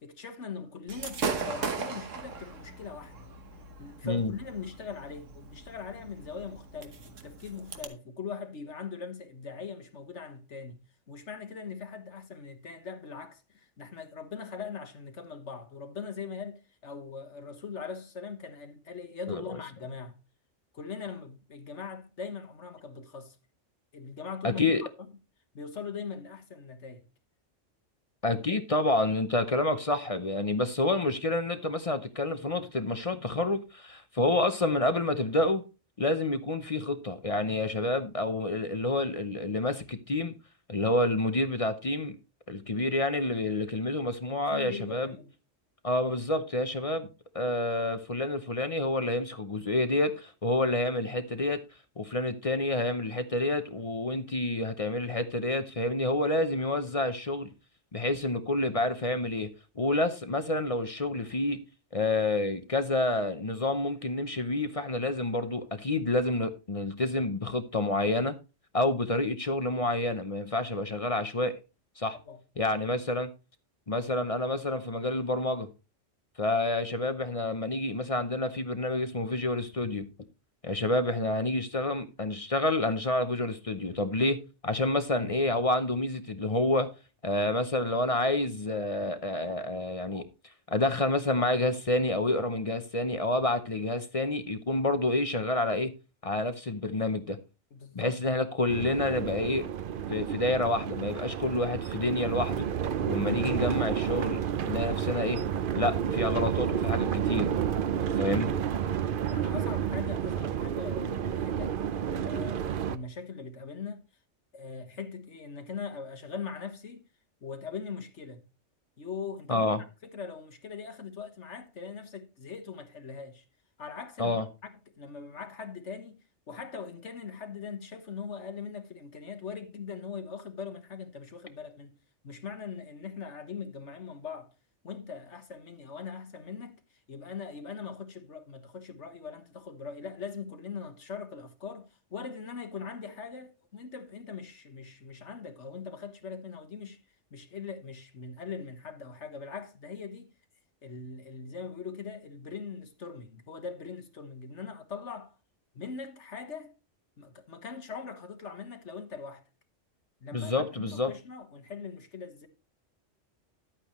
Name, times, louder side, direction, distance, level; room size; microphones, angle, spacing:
voice 1, 0.0-3.3 3.8-10.8 11.1-20.2 20.7-23.4 23.9-24.7 25.5-27.1 28.5-28.6 44.5-45.3 72.1-72.4 97.7-98.2 108.6-108.7 109.3-111.8 112.2-114.0 114.5-117.0 117.4-118.4 119.0-123.4 123.8-126.2 126.5-131.9 132.2-134.5 134.8-136.8 137.1-147.0 147.3-150.3 150.8-155.4 155.7-156.7 157.2-159.4 160.2-162.5, left 5 dB, 65° left, 1.7 m, -41 dB
Gunshot gunfire / Fireworks, 0.9-7.9, right 5 dB, 80° right, 1.6 m, -38 dB
voice 2, 24.4-24.8 28.2-35.6 36.0-40.3 40.7-42.2 42.5-45.1 45.8-47.1 47.3-51.6 52.0-57.5 57.9-59.5 59.8-61.6 61.9-68.4 68.7-71.6 72.0-72.2 72.6-73.3 73.9-75.7 76.4-80.1 80.6-86.9 87.2-90.2 90.7-95.9 96.2-97.4 97.9-99.6 100.1-102.7 103.0-105.4 105.7-107.5 108.2-108.5 119.5-119.8 124.2-124.4 160.3-161.1, left 2 dB, 35° left, 0.7 m, -28 dB
sound 1, 98.7-113.0, right 9 dB, 55° right, 0.7 m, -30 dB
11.5 x 8.8 x 3.1 m
omnidirectional pair, 1.3 m